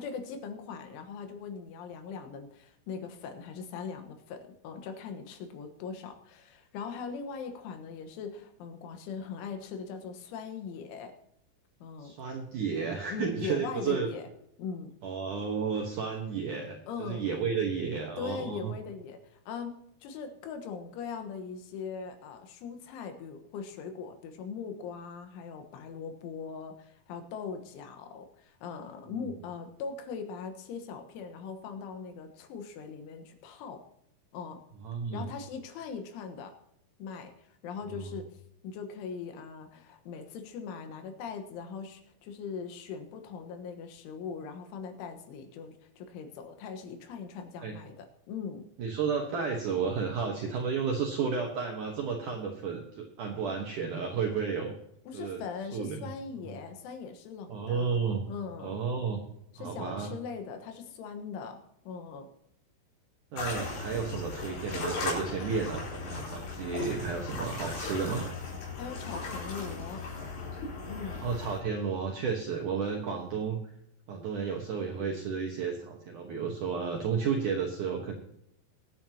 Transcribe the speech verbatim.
这个基本款，然后他就问你你要两两的那个粉还是三两的粉，嗯，就要看你吃多多少。然后还有另外一款呢，也是嗯广西人很爱吃的，叫做酸野，嗯酸野，嗯，野这外的不是野，嗯。哦，酸野，就是野嗯，味的野对，野味哦。的野，嗯，就是各种各样的一些呃蔬菜，比如或水果，比如说木瓜，还有白萝卜，还有豆角，呃木嗯，呃都可以把它切小片，然后放到那个醋水里面去泡，哦、然后它是一哦串一串的卖，然后就是哦你就可以啊、每次去买拿个袋子，然后选就是选不同的那个食物，然后放在袋子里就就可以走了。它也是一串一串这样卖哎，的。嗯，你说到袋子，我很好奇，他们用的是塑料袋吗？这么烫的粉，就安不安全啊？会不会有不是就是粉，是触能？酸野，酸野是冷的，哦嗯，哦，是小吃好吧。类的，它是酸的。嗯，那还有什么推荐的吗？除了这些面的话，广西还有什么好吃的吗？还有炒田螺，嗯，哦，炒田螺确实，我们广东广东人有时候也会吃一些炒田螺，比如说呃中秋节的时候，可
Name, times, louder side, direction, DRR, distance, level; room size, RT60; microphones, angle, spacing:
voice 1, 0.0-11.1 11.8-12.1 13.1-14.3 14.6-14.9 16.9-17.2 18.2-33.8 34.3-34.6 35.1-36.5 37.0-48.7 55.1-58.0 58.3-58.7 59.5-61.6 61.9-62.3 68.8-70.1 70.9-71.2, left 6 dB, 85° left, 7 dB, 3.8 m, -40 dB
voice 2, 12.0-14.1 15.0-18.7 29.1-29.3 34.8-35.3 47.6-47.7 48.8-54.7 55.1-55.4 55.7-56.1 56.5-56.6 57.5-58.3 58.6-59.2 59.6-60.1 63.3-68.3 71.2-73.6 74.1-78.1, right 5 dB, 75° right, 2 dB, 1.9 m, -32 dB
sound 1, 63.4-71.6, left 3 dB, 70° left, 6.1 m, -37 dB
23.0 x 9.1 x 2.9 m, 0.77 s
omnidirectional pair, 5.4 m